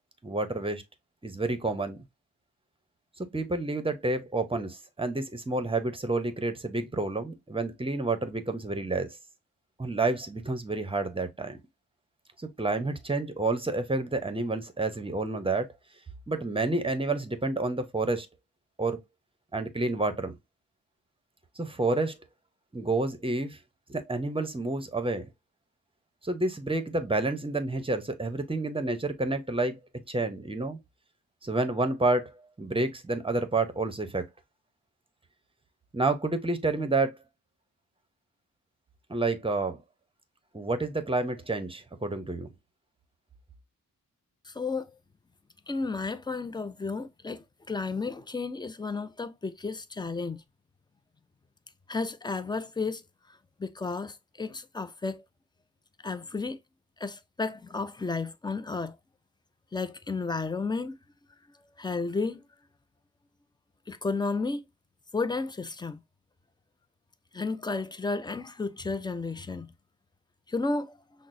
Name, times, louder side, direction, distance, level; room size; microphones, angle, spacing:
voice 1, 0.2-0.8 1.2-2.0 3.2-9.2 9.8-11.6 12.6-15.7 16.3-18.3 18.8-19.0 19.5-20.4 21.6-22.2 22.7-23.6 23.9-25.3 26.2-29.8 30.1-30.8 31.4-34.2 35.9-37.2 39.1-39.8 40.5-42.5, right 2 dB, 15° right, 0.7 m, -29 dB
voice 2, 44.5-44.9 45.7-50.4 51.9-53.0 53.6-55.2 56.0-56.6 57.0-58.9 59.7-61.0 61.8-62.4 63.9-64.6 65.1-66.0 67.3-69.7 70.5-70.9, left 3 dB, 15° left, 0.3 m, -32 dB
5.8 x 2.0 x 2.5 m
cardioid pair, 80°, 35 cm